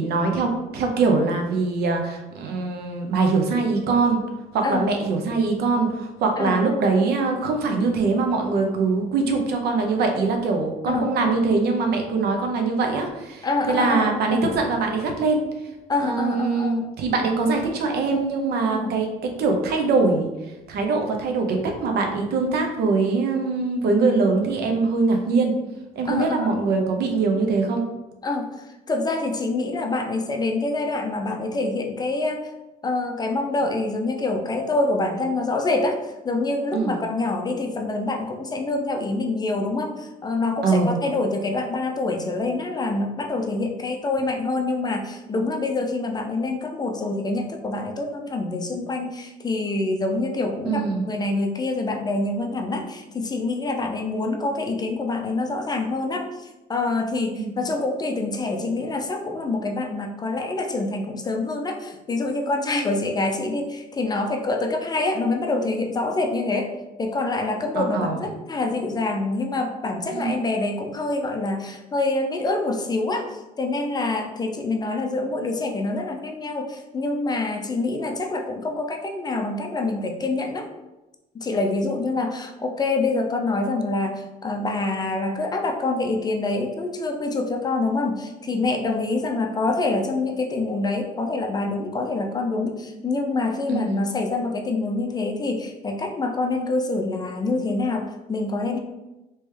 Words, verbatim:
nói theo theo kiểu là vì um, bà hiểu sai ý con, hoặc là mẹ hiểu sai ý con, hoặc là lúc đấy không phải như thế mà mọi người cứ quy chụp cho con là như vậy, ý là kiểu con không làm như thế nhưng mà mẹ cứ nói con là như vậy á. Thế là bạn ấy tức giận và bạn ấy gắt lên. um, thì bạn ấy có giải thích cho em, nhưng mà cái cái kiểu thay đổi thái độ và thay đổi cái cách mà bạn ấy tương tác với với người lớn thì em hơi ngạc nhiên. Em không biết là mọi người có bị nhiều như thế không? Ờ, thực ra thì chị nghĩ là bạn ấy sẽ đến cái giai đoạn mà bạn ấy thể hiện cái uh, cái mong đợi giống như kiểu cái tôi của bản thân nó rõ rệt á, giống như lúc ừ. mà còn nhỏ đi thì phần lớn bạn cũng sẽ nương theo ý mình nhiều, đúng không? Uh, nó cũng ừ. sẽ có thay đổi từ cái đoạn ba tuổi trở lên á, là nó bắt đầu thể hiện cái tôi mạnh hơn. Nhưng mà đúng là bây giờ khi mà bạn ấy lên cấp một rồi thì cái nhận thức của bạn ấy tốt hơn hẳn về xung quanh, thì giống như kiểu cũng gặp ừ. người này người kia rồi bạn bè nhiều hơn hẳn á, thì chị nghĩ là bạn ấy muốn có cái ý kiến của bạn ấy nó rõ ràng hơn á. Uh, thì nói chung cũng tùy từng trẻ. Chị nghĩ là Sóc cũng là một cái bạn mà có lẽ là trưởng thành cũng sớm hơn đó. Ví dụ như con trai của chị gái chị đi thì nó phải cỡ tới cấp hai á, nó mới bắt đầu thể hiện rõ rệt như thế. Thế còn lại là cấp một nó vẫn rất là dịu dàng, nhưng mà bản chất là em bé đấy cũng hơi gọi là hơi mít ướt một xíu á. Thế nên là thế chị mới nói là giữa mỗi đứa trẻ thì nó rất là khác nhau. Nhưng mà chị nghĩ là chắc là cũng không có cách cách nào bằng cách là mình phải kiên nhẫn á. Chị lấy ví dụ như là ok bây giờ con nói rằng là uh, bà là cứ áp đặt con cái ý kiến đấy, cứ chưa quy chụp cho con, đúng không? Thì mẹ đồng ý rằng là có thể là trong những cái tình huống đấy có thể là bà đúng, có thể là con đúng, nhưng mà khi mà nó xảy ra một cái tình huống như thế thì cái cách mà con nên cư xử là như thế nào, mình có nên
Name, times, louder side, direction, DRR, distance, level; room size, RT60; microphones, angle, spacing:
voice 1, 0.0-4.2 4.5-15.5 16.0-20.3 20.7-25.6 26.0-27.8 36.7-37.0 40.6-40.9 50.7-51.0 57.4-57.6 67.8-68.2 70.1-70.4 93.7-94.0, right 4 dB, 70° right, 3 dB, 0.7 m, -23 dB
voice 2, 13.4-14.5 15.9-16.9 18.7-18.9 26.1-26.6 28.2-32.5 32.8-66.7 67.0-80.7 81.3-98.8, left 2 dB, 25° left, 3 dB, 0.4 m, -26 dB
3.3 x 3.0 x 3.2 m, 1.0 s
cardioid pair, 110°, 17 cm